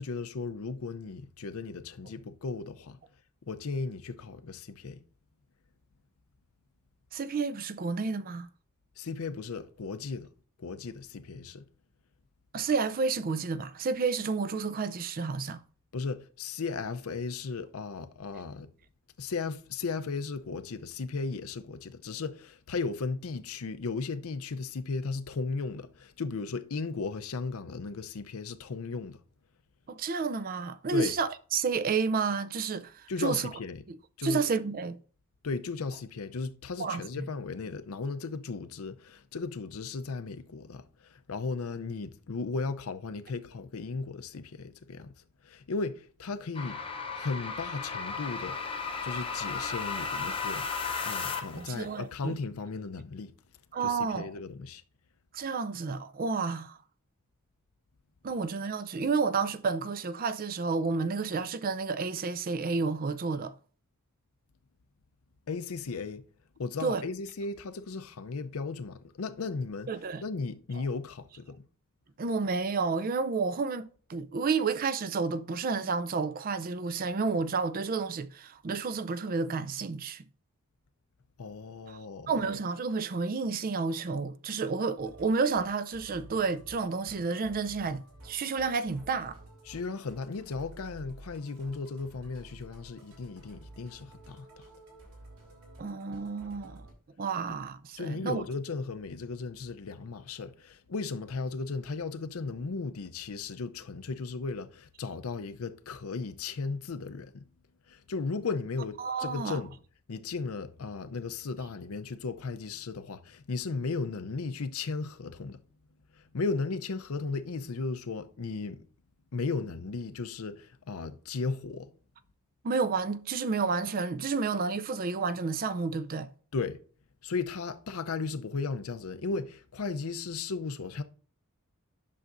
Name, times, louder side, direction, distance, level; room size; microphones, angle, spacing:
voice 1, 0.0-3.0 3.4-5.0 9.0-10.3 10.6-11.7 15.9-18.7 19.2-29.2 30.9-31.1 33.1-33.8 34.2-34.4 35.4-45.1 45.4-46.8 47.2-48.6 49.0-53.3 53.8-54.8 65.5-66.2 66.6-69.9 70.2-71.7 81.4-82.4 89.7-94.7 98.0-107.4 107.9-109.8 110.1-115.6 116.1-118.8 119.3-121.9 126.5-126.8 127.2-131.0, left 4 dB, 80° left, 0.6 m, -36 dB
voice 2, 7.1-8.5 12.5-15.6 29.9-32.9 33.2-33.4 33.9-34.0 34.2-35.0 36.8-37.0 51.6-52.4 53.7-54.3 55.3-56.8 58.2-63.5 66.8-67.0 69.9-70.2 72.2-80.2 81.9-82.0 82.3-89.4 95.8-96.8 97.2-98.4 109.0-109.6 122.6-126.3, right 4 dB, 40° right, 0.4 m, -30 dB
sound 1, 46.5-51.7, left 5 dB, 25° left, 0.7 m, -35 dB
Musical instrument, 85.0-96.9, right 1 dB, 80° right, 2.9 m, -52 dB
11.0 x 6.4 x 2.5 m
head